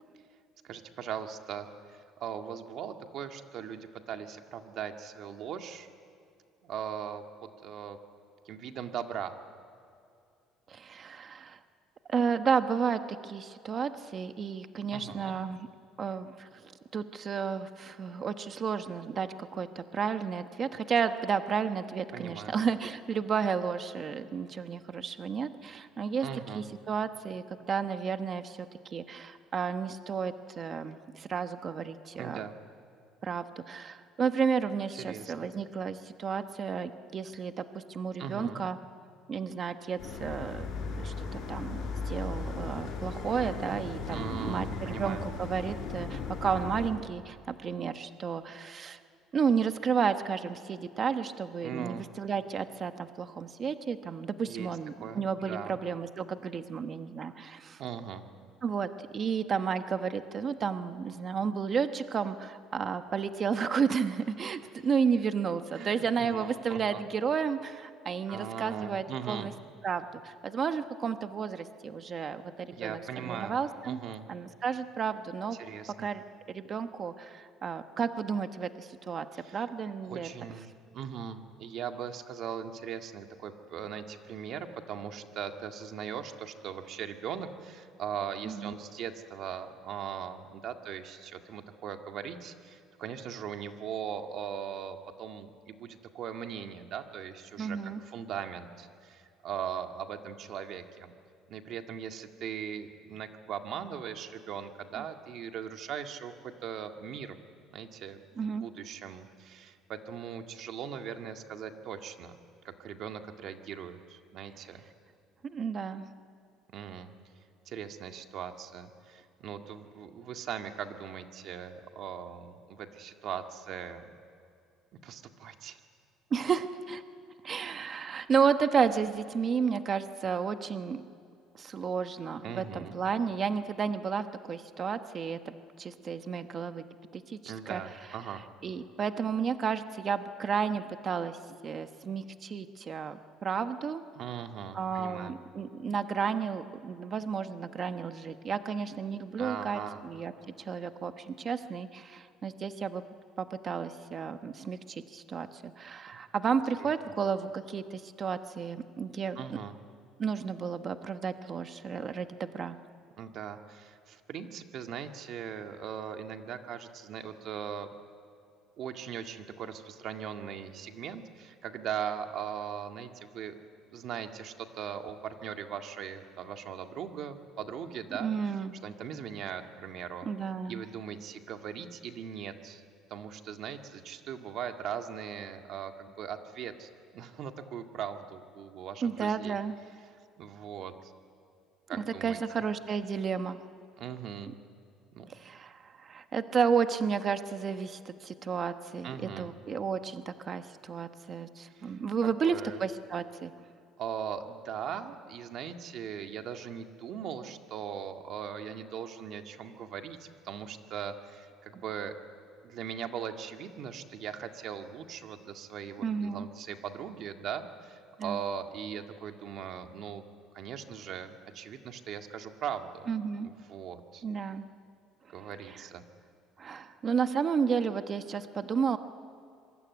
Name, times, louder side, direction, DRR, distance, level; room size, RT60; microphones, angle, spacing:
voice 1, 0.6-5.9 6.6-8.0 8.5-9.3 14.9-15.4 22.1-22.6 26.2-26.7 32.2-32.6 35.1-35.5 38.2-38.7 44.1-45.2 51.6-52.1 54.5-54.7 55.0-55.8 57.8-58.2 65.7-67.0 68.3-69.5 72.7-73.6 73.8-74.3 75.6-76.1 79.3-79.6 80.0-101.1 101.5-107.4 107.7-112.4 112.6-114.8 116.7-117.1 117.7-124.1 125.0-125.8 132.4-133.0 137.5-138.4 144.2-145.4 149.4-150.0 156.1-156.2 156.8-157.1 159.4-159.8 163.2-167.9 168.8-173.5 173.9-178.3 178.8-180.3 180.7-182.8 183.1-189.6 190.4-190.9 191.9-192.6 194.0-194.6 195.1-195.3 199.0-199.5 201.7-202.0 202.2-202.8 204.0-212.1 212.6-220.3 220.5-223.1 223.4-224.2 225.3-226.0, right 8 dB, 55° right, 5 dB, 1.9 m, -40 dB
voice 2, 10.7-11.6 12.1-15.7 16.0-16.6 16.9-26.3 26.5-32.4 33.2-38.8 39.3-40.7 41.0-49.0 49.3-57.8 58.6-69.5 69.8-74.0 74.3-75.6 76.0-76.2 76.5-79.3 79.5-80.3 88.4-88.7 97.6-98.0 105.0-105.1 108.4-108.7 115.4-116.1 126.3-127.0 127.4-131.0 131.5-136.8 137.1-137.8 138.6-141.4 141.6-144.0 144.7-150.3 150.6-153.0 153.4-159.4 160.2-162.8 178.2-178.7 180.3-180.8 189.0-189.8 192.0-193.6 195.3-202.5 202.8-203.5 216.0-216.5 218.2-218.4 223.1-223.5 224.2-224.6 226.6-229.0, right 6 dB, 35° right, 9 dB, 1.1 m, -32 dB
sound 1, 40.0-46.9, left 4 dB, 60° left, 7.1 m, -37 dB
26.0 x 24.0 x 9.6 m, 2.5 s
cardioid pair, 150°, 0 cm